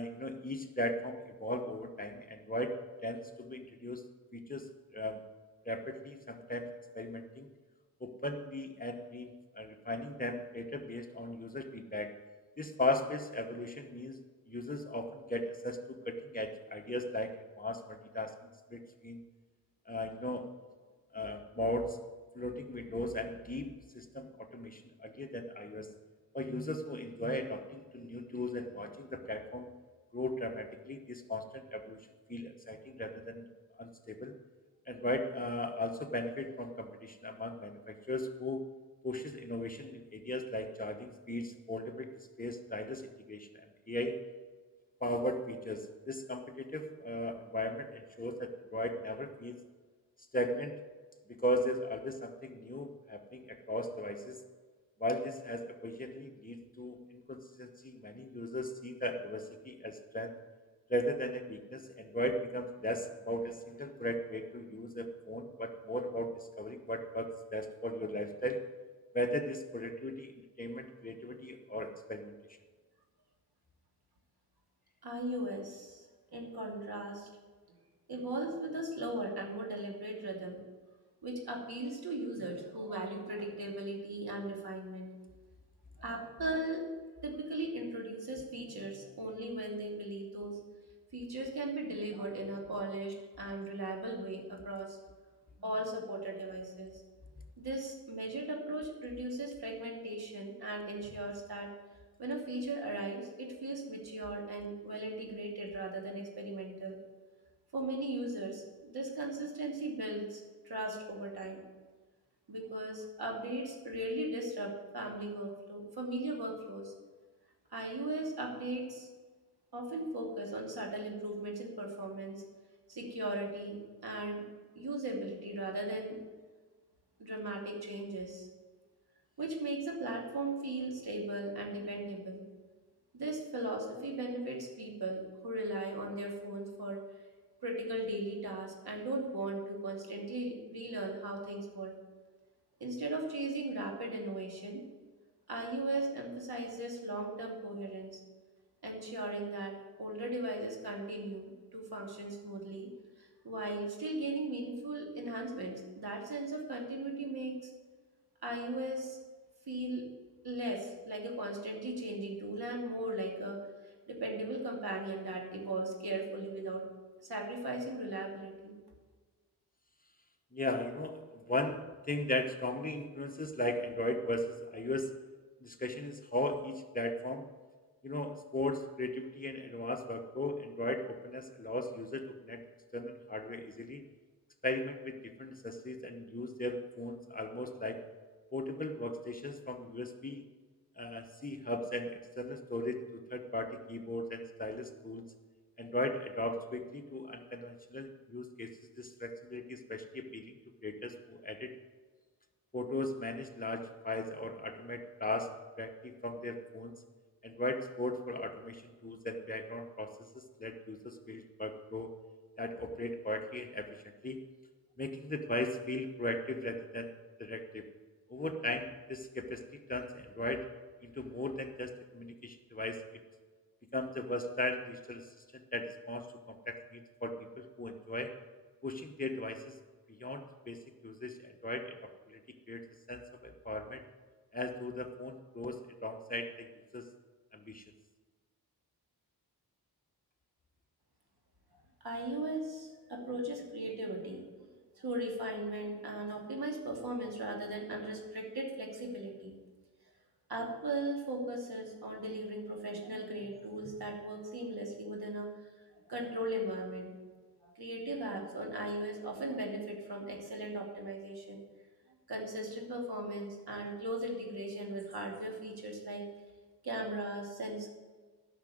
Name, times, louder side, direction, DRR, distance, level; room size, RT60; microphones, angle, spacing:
voice 1, 0.0-4.0 4.3-5.2 5.6-6.7 6.9-7.5 8.0-12.1 12.6-14.2 14.5-18.3 18.7-19.2 19.9-20.5 21.1-22.0 22.3-25.9 26.3-29.7 30.1-32.0 32.3-33.5 33.8-34.3 34.9-38.6 39.0-42.1 42.4-44.2 45.0-49.6 50.3-50.7 51.3-54.4 55.0-60.3 60.9-68.6 69.1-70.3 70.6-72.4 170.5-175.1 175.6-177.5 178.0-182.6 182.9-184.0 184.6-188.0 188.5-190.4 191.0-195.3 195.8-198.7 199.0-201.8 202.7-205.5 205.8-206.9 207.4-210.2 210.6-212.1 212.6-214.4 215.0-217.1 217.4-217.8 218.3-220.7 221.0-223.0 223.9-225.2 225.7-228.3 228.8-229.8 230.2-230.8 231.0-232.0 232.3-232.4 232.7-232.8 233.1-234.0 234.5-236.7 236.9-237.1 237.5-237.8, left 1 dB, 20° left, 5 dB, 1.1 m, -37 dB
voice 2, 75.0-76.1 76.3-77.3 78.1-80.6 81.2-85.1 86.0-86.9 87.2-90.6 91.1-95.0 95.6-97.0 97.6-101.7 102.2-107.0 107.7-111.6 112.5-116.9 117.7-119.1 119.7-122.4 122.9-124.4 124.7-126.2 127.2-128.5 129.4-132.4 133.1-137.0 137.6-141.9 142.8-144.8 145.5-148.2 148.8-149.7 150.0-152.9 153.2-157.7 158.4-159.2 159.7-160.1 160.4-163.6 164.1-166.9 167.3-168.7 242.0-249.5 250.5-257.1 257.6-261.6 262.3-266.3 266.8-267.9, right 1 dB, 70° right, 1 dB, 2.7 m, -38 dB
11.5 x 6.2 x 9.3 m, 1.4 s
wide cardioid pair, 75°, 39 cm